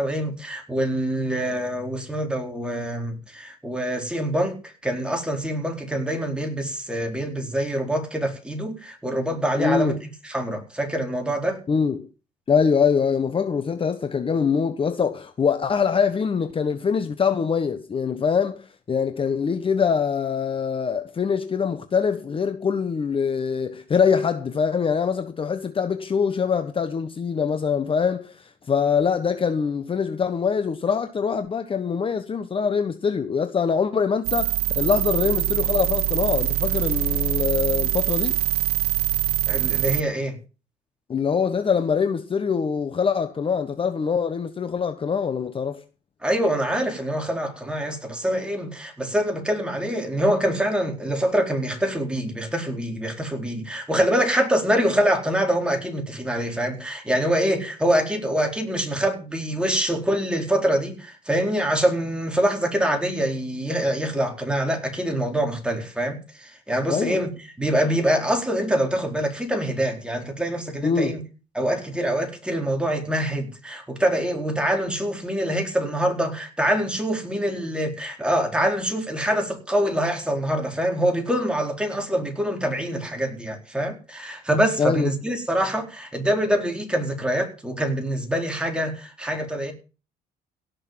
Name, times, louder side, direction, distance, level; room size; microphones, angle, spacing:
voice 1, 0.0-9.9 10.2-11.6 39.5-40.4 46.2-67.3 67.6-71.2 71.5-89.7, right 1 dB, 5° right, 4.3 m, -25 dB
voice 2, 9.6-10.0 11.7-12.1 12.5-38.4 41.1-45.8 66.9-67.2 70.8-71.2 84.8-85.1, left 6 dB, 30° left, 1.2 m, -23 dB
sound 1, 34.2-40.0, right 12 dB, 65° right, 0.8 m, -24 dB
17.0 x 6.7 x 7.5 m
cardioid pair, 110°, 17 cm